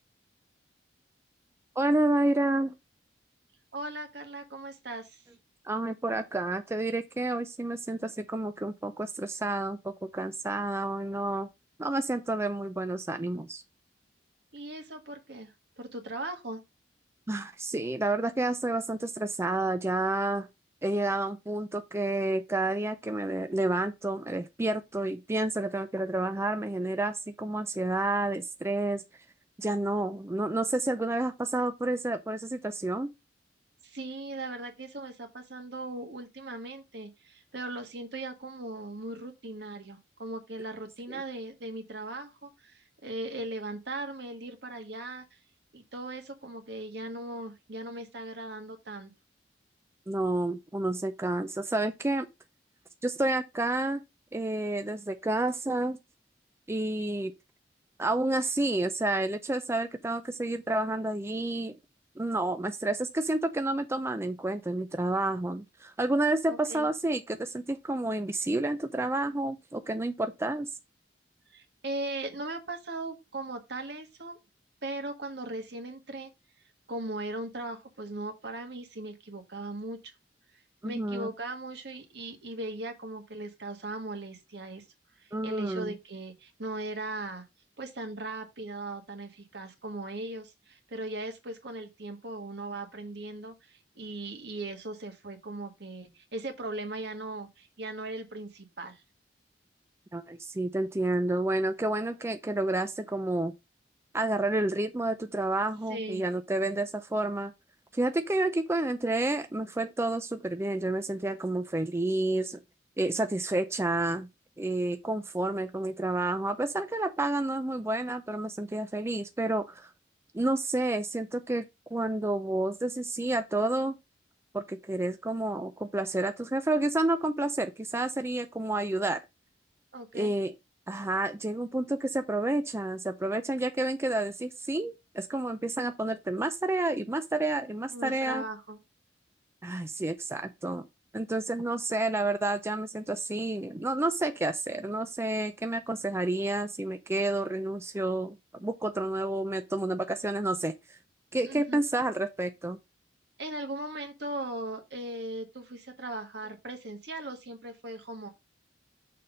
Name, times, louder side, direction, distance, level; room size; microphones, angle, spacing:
voice 1, 1.8-2.7 5.6-11.5 11.8-13.6 17.3-20.5 20.8-29.0 29.6-33.1 41.1-41.2 50.1-52.3 53.0-54.0 54.3-56.0 56.7-57.3 58.0-61.8 62.2-70.7 80.8-81.3 85.3-85.9 100.1-103.5 104.1-107.5 107.9-112.6 113.0-114.3 114.6-119.9 120.3-121.6 121.9-124.0 124.5-129.2 130.1-130.5 130.9-138.4 139.6-140.9 141.1-150.7 151.3-152.8, right 2 dB, 15° right, 0.5 m, -30 dB
voice 2, 3.7-5.2 14.5-16.6 33.8-45.4 45.7-49.1 66.5-66.9 71.5-74.4 74.8-76.3 76.9-80.1 80.8-84.8 85.2-87.4 87.8-99.0 105.9-106.2 129.9-130.3 137.9-138.8 151.4-151.8 153.4-158.3, right 2 dB, 65° right, 1.7 m, -38 dB
6.5 x 4.1 x 5.0 m
head